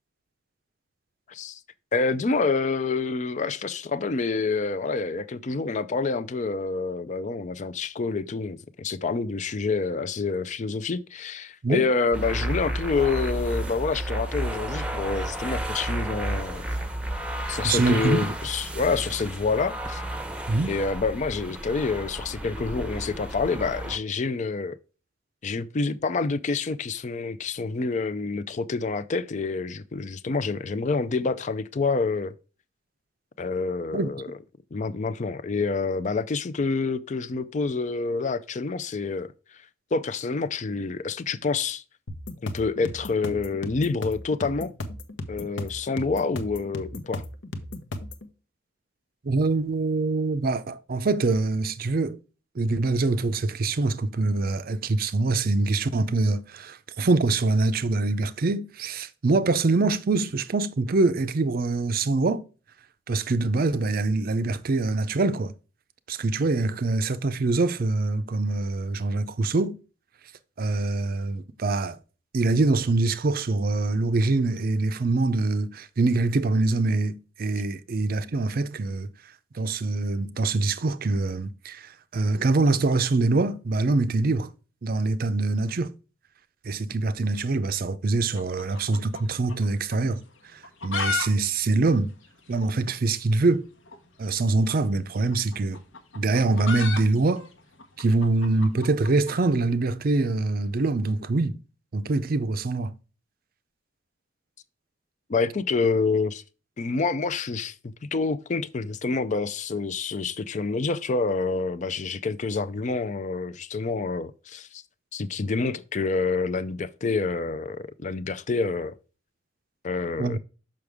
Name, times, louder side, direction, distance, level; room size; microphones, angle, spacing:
voice 1, 1.3-1.6 1.9-16.6 17.5-20.0 20.6-24.8 25.4-32.3 33.4-34.3 34.7-39.3 39.9-41.8 42.4-44.7 45.3-47.2 105.3-106.4 106.8-114.8 115.1-119.0 119.8-120.4, left 4 dB, 40° left, 0.4 m, -27 dB
sound 1, 12.1-24.0, right 1 dB, 5° right, 0.7 m, -32 dB
voice 2, 17.6-18.2 20.5-20.8 33.9-34.1 49.2-52.2 52.6-62.4 63.1-65.5 66.1-69.8 70.6-72.0 72.3-79.1 79.5-84.5 84.8-85.9 86.6-90.2 90.5-92.1 92.5-93.7 94.2-95.8 96.1-97.4 98.0-101.6 101.9-102.9 120.2-120.4, right 3 dB, 50° right, 0.5 m, -24 dB
sound 2, 42.1-48.3, left 1 dB, 70° left, 0.9 m, -35 dB
Hens country ambience, 88.3-89.7 89.9-90.0 90.5-91.3 91.5-91.6 91.9-92.0 92.5-92.7 93.8-94.0 95.1-99.4, left 5 dB, 85° left, 1.2 m, -32 dB
6.4 x 5.8 x 3.5 m
head